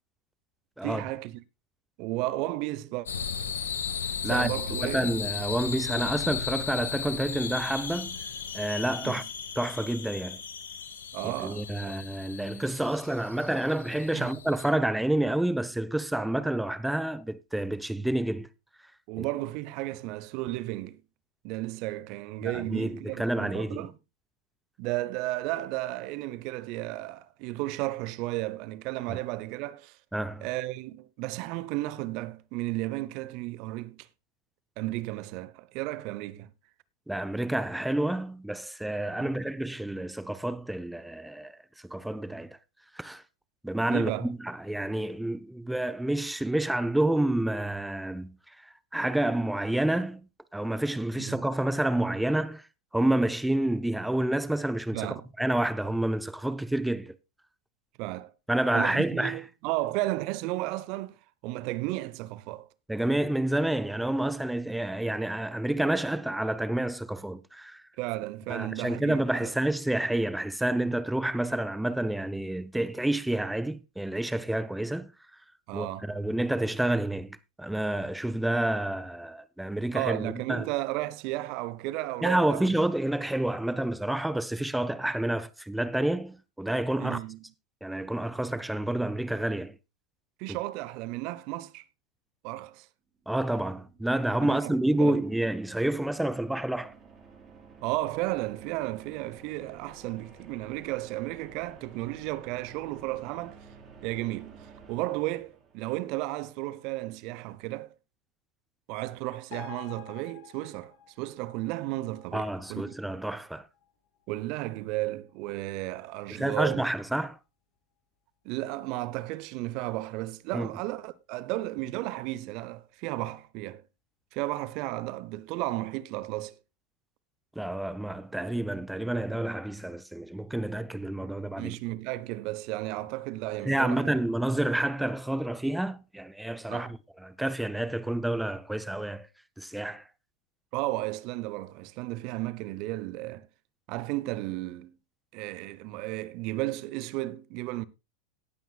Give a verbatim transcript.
في اه. حاجات كتير. وون بيس برضه لا برضه ايه. مثلا وان بيس انا اصلا اتفرجت على اتاك اون تايتن ده حبه. آه لا تحفه تحفه جدا يعني. يعني اه. آه لا، القصه اصلا عامه يعني انا ما بحبش عامه اتفرج على انمي قوي، بس القصه عامه لوحدها بت بتشدني جدا. وبرضه في حاجة اسمها سولو ليفينج، ده لسه كان لا، جاي دي جديد كده بتتكلم من عن ايه دي؟ فترة. ده ده لا ده انمي كده، ي- يطول شرحه شوية، يبقى نتكلم عليه بعد كده. اه. آه، بس احنا ممكن ناخد ده من اليابان كده، تيجي اوريك امريكا مثلا. ايه رايك في امريكا؟ لا امريكا حلوه، بس آه انا ما اه. بحبش الثقافات ال- الثقافات بتاعتها. بمعنى ليه ان هم بقى؟ يعني ب- مش مش عندهم آه، حاجه معينه، او ما فيش ما فيش مم. ثقافه مثلا معينه هم ماشيين بيها، او الناس مثلا مش من ثقافه فعلا. معينه واحده، هم من ثقافات كتير جدا. فعلا. فانا هم تحس بحب بحب اه فعلا، تحس ان هو اصلا هم تجميع ثقافات. ده جميع من زمان، يعني هم اصلا يعني امريكا نشأت على تجميع الثقافات. فعلا فعلا، ده عشان كده ما حقيقي فعلا. بحسهاش سياحيه، بحسها ان انت تروح مثلا عامه يعني ت- تعيش فيها عادي، يعني العيشه فيها كويسه، و- اه. وان انت تشتغل هناك. انا اشوف ده لامريكا اه، حلو. لكن انت رايح سياحة او كده، او لا رايح هو في تاخد. شواطئ هناك حلوه عامه بصراحه، بس في شواطئ احلى منها في في بلاد تانية، وده هيكون مم. ارخص، يعني هيكون ارخص لك عشان برضه امريكا غاليه. في شواطئ احلى منها في مصر وارخص. اه طبعا، لا ده هم اصلا خد بيجوا بالك. ي- يصيفوا مثلا في البحر الاحمر. اه فعلا فعلا، في في احسن بكتير من امريكا، بس امريكا كتكنولوجيا وكشغل وفرص عمل هي جميل. وبرضه ايه، لو انت بقى عايز تروح فعلا سياحه وكده، وعايز تروح سياحه منظر طبيعي، سويسرا. سويسرا كلها منظر اه طبيعي، كلها سويسرا تحفه. كلها جبال بس هي ما فيهاش واشجار. بحر صح؟ لا ما اعتقدش ان فيها بحر، بس لا مم. لا الدوله مش دوله حبيسه، لا لا، فيها بحر، فيها فيها بحر، فيها بتطل على المحيط الاطلسي. لا ما تقريبا تقريبا هي دوله حبيسه، بس مش ممكن نتاكد من الموضوع ده بعدين. مش متاكد، بس يعني اعتقد لا، هي هي مش دوله عامة حبيسه. المناظر حتى الخضراء فيها يعني هي بصراحة كافية إن هي تكون دولة كويسة أوي يعني للسياحة. اه، وايسلندا برضه، ايسلندا فيها اماكن اللي هي ال- عارف انت ال- آه، آه، جبال اسود، جبل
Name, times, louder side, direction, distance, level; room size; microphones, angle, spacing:
voice 1, 0.8-1.4 2.0-3.1 4.2-5.1 9.0-9.2 11.1-12.0 14.1-14.4 19.1-21.0 21.4-23.9 24.8-30.0 30.4-34.1 34.8-36.5 39.2-39.3 43.9-44.3 51.2-51.4 54.9-55.3 58.0-58.3 58.7-61.2 61.4-62.7 68.0-69.5 75.7-76.1 79.9-82.7 87.0-87.4 90.4-91.8 92.4-92.9 94.4-95.2 97.8-103.6 104.0-104.5 104.9-107.9 108.9-112.9 114.3-116.9 118.4-123.8 124.3-126.5 131.6-134.1 136.7-136.9 140.7-143.5 143.9-144.9 145.3-147.8, right 18 dB, 50° right, 0.7 m, -33 dB
sound 1, 3.1-14.7, left 7 dB, 80° left, 1.8 m, -36 dB
voice 2, 4.8-8.2 8.5-9.2 9.6-10.4 11.2-18.5 19.2-19.3 22.4-23.9 29.1-29.2 30.1-30.5 37.1-42.6 42.9-43.2 43.6-52.7 52.9-57.2 58.5-59.4 62.9-67.8 68.5-75.1 75.7-80.7 82.2-87.2 87.8-89.8 93.3-97.0 112.3-113.7 116.3-117.4 120.5-120.7 127.6-131.8 133.6-139.3 139.6-140.0, right 1 dB, 5° right, 0.6 m, -29 dB
sound 2, 93.1-106.2, right 5 dB, 30° right, 5.0 m, -53 dB
sound 3, 109.5-116.5 116.8-116.9, left 9 dB, 55° left, 4.9 m, -51 dB
18.0 x 9.1 x 2.3 m
hypercardioid pair, 95°, 0 cm